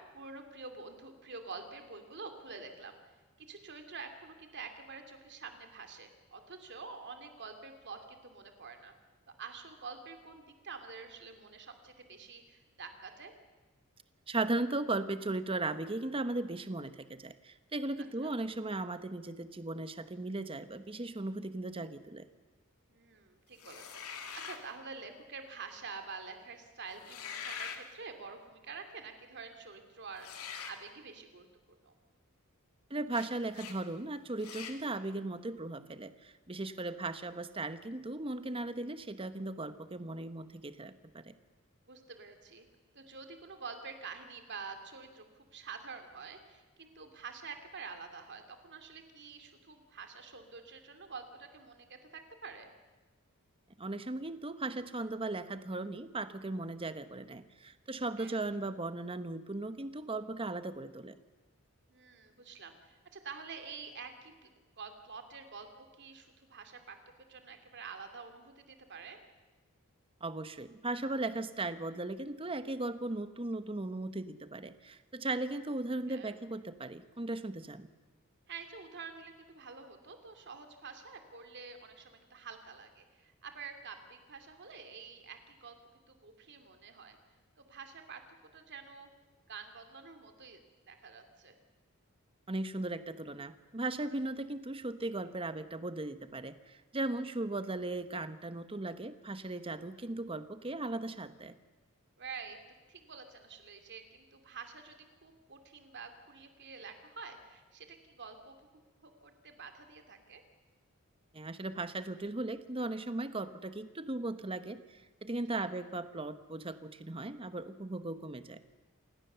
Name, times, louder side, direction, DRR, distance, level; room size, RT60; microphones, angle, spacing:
voice 1, 0.0-2.9 3.4-8.9 9.3-13.3 18.0-18.3 22.9-31.9 36.6-36.8 41.9-42.7 42.9-52.7 58.2-58.4 61.9-64.5 64.8-69.2 76.1-76.4 78.5-85.8 86.1-87.2 87.6-88.2 88.5-89.1 89.5-90.6 90.9-91.6 102.2-102.6 102.9-110.4 115.5-115.7, right 5 dB, 55° right, 6 dB, 2.8 m, -48 dB
voice 2, 14.3-22.3 32.9-41.3 53.8-61.2 70.2-77.9 92.5-101.5 111.3-118.6, right 2 dB, 25° right, 11 dB, 1.0 m, -37 dB
sound 1, 23.6-24.7 26.9-27.8 30.2-30.8 33.1-33.3 33.5-33.8 34.4-34.8, left 7 dB, 85° left, 2.5 m, -43 dB
27.5 x 18.0 x 6.9 m, 1.2 s
head